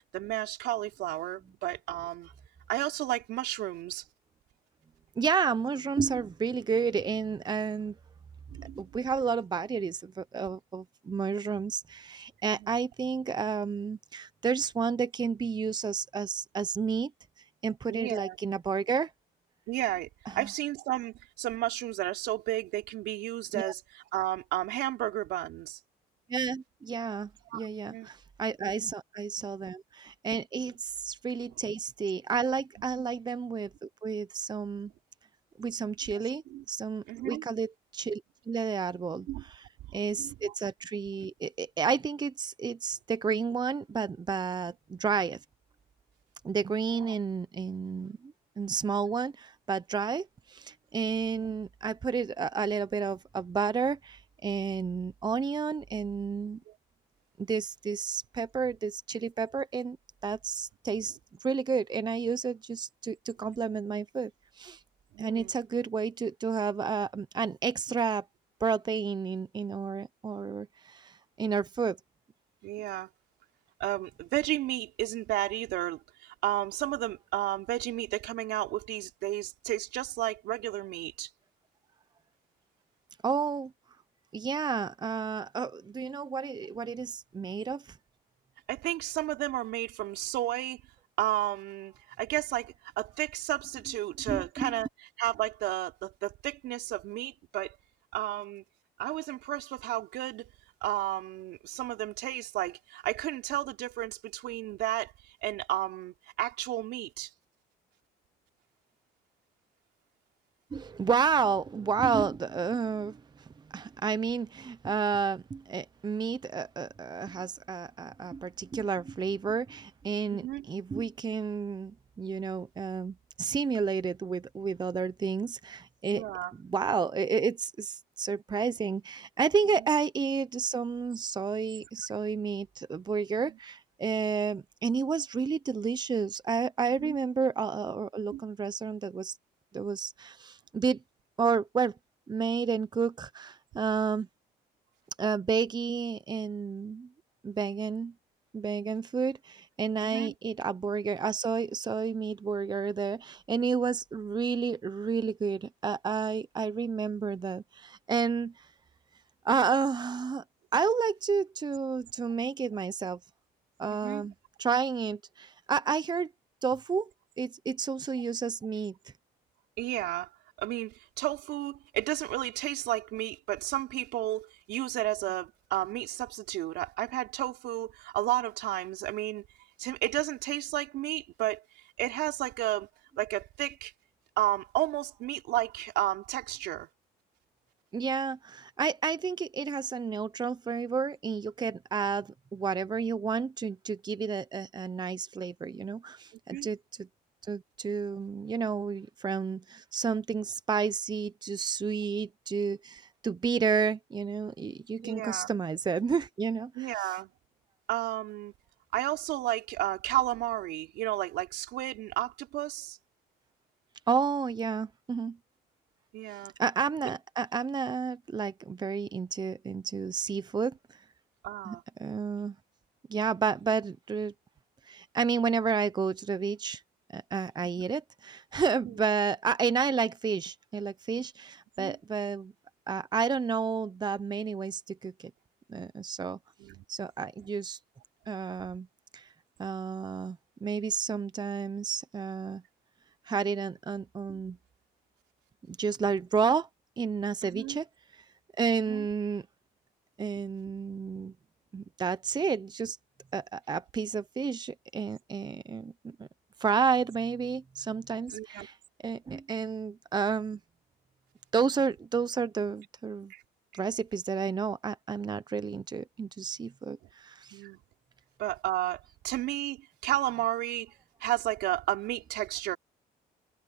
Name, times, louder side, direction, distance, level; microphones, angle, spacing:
voice 1, 0.1-2.3 2.7-4.0 8.5-8.8 12.5-12.7 17.9-18.4 19.7-20.1 20.3-25.8 27.5-28.1 28.6-28.8 29.4-29.5 36.5-36.6 37.1-37.4 39.3-39.4 39.9-40.5 46.9-47.1 51.4-51.5 65.1-65.5 72.6-73.1 73.8-81.3 88.7-90.8 91.2-94.9 95.2-97.8 98.1-98.6 99.0-100.5 100.8-105.1 105.4-107.3 120.3-120.7 126.1-126.5 137.0-137.2 138.3-138.4 150.0-150.3 163.9-164.2 169.8-170.3 170.6-179.4 179.8-181.6 182.0-182.9 183.2-183.9 184.4-186.9 196.5-196.7 205.0-205.5 206.8-207.3 207.9-208.5 208.9-213.0 216.1-216.5 221.4-221.8 228.8-228.9 231.8-232.0 236.6-236.8 247.4-247.8 248.7-249.0 258.3-258.7 263.3-263.4 267.5-267.8 268.4-269.8 270.0-270.9 271.2-272.8, right 15 dB, 80° right, 3.8 m, -32 dB
voice 2, 5.2-8.0 8.7-17.1 17.6-19.1 20.3-20.5 23.5-23.7 26.3-34.9 35.6-38.2 38.5-39.6 39.9-45.4 46.4-56.6 57.4-60.0 60.2-64.3 64.6-64.8 65.2-68.3 68.6-72.0 83.2-83.7 84.3-88.0 94.3-94.7 110.7-126.2 126.6-139.4 139.7-141.0 141.4-141.9 142.3-144.3 145.2-147.1 147.4-148.1 148.5-158.7 159.4-160.4 160.7-163.2 163.8-164.3 164.6-166.3 166.6-167.1 167.4-168.9 187.9-197.1 197.5-207.2 214.1-215.4 216.3-221.0 221.6-222.6 223.1-224.3 224.9-226.8 227.1-232.5 232.9-235.3 235.7-236.4 236.9-237.8 238.3-238.9 239.1-239.3 239.6-242.6 243.3-244.6 245.7-246.7 247.0-247.9 248.1-248.2 248.6-249.4 250.2-251.3 251.7-253.0 253.3-256.3 256.6-258.8 259.0-260.6 261.5-263.3 263.7-267.6, right 6 dB, 25° right, 0.7 m, -31 dB
cardioid pair, 110°, 17 cm